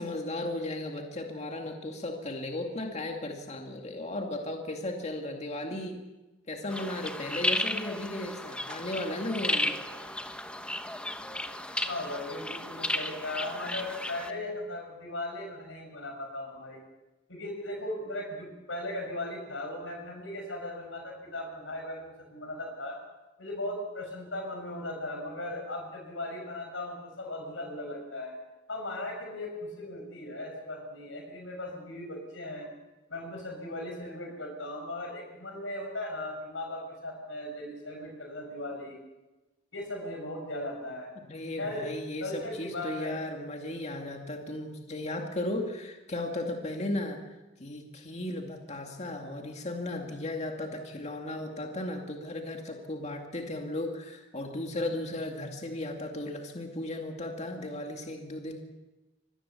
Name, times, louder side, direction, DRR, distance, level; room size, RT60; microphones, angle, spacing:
voice 1, 0.0-6.0 6.5-9.8 41.2-47.2 47.6-58.6, left 1 dB, 35° left, 3 dB, 2.3 m, -35 dB
sound 1, 6.7-14.3, left 1 dB, 5° left, 1.1 m, -34 dB
voice 2, 11.9-16.8 17.3-23.0 23.4-28.3 28.7-32.7 33.1-39.0 39.7-41.1 41.6-41.9 42.2-43.2, left 1 dB, 90° left, 3 dB, 6.0 m, -37 dB
25.0 x 19.0 x 7.1 m, 1.1 s
head